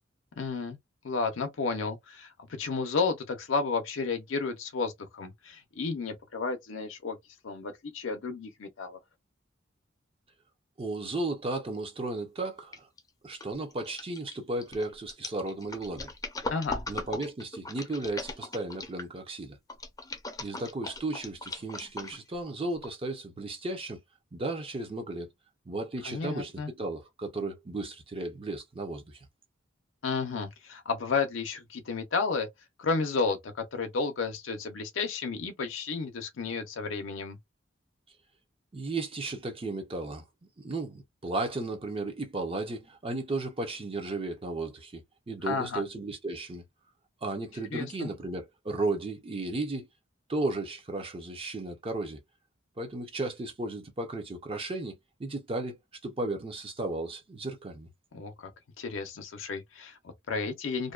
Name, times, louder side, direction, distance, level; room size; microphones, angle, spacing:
voice 1, 0.4-0.8 1.0-7.2 7.4-9.0 16.5-16.8 26.0-26.7 30.0-32.5 32.8-37.4 45.4-45.8 47.7-48.1 58.1-58.5 58.8-60.9, left 4 dB, 80° left, 0.5 m, -32 dB
voice 2, 10.8-12.9 13.2-16.1 16.9-19.6 20.4-24.0 24.3-25.3 25.7-29.2 38.7-40.2 40.6-46.6 47.2-49.9 50.3-52.2 52.8-55.8 56.0-57.9, right 2 dB, 30° right, 0.6 m, -34 dB
sound 1, 12.7-13.0 13.3-19.2 19.7-22.4 22.8-22.9, left 3 dB, 20° left, 0.5 m, -39 dB
2.5 x 2.2 x 2.3 m
head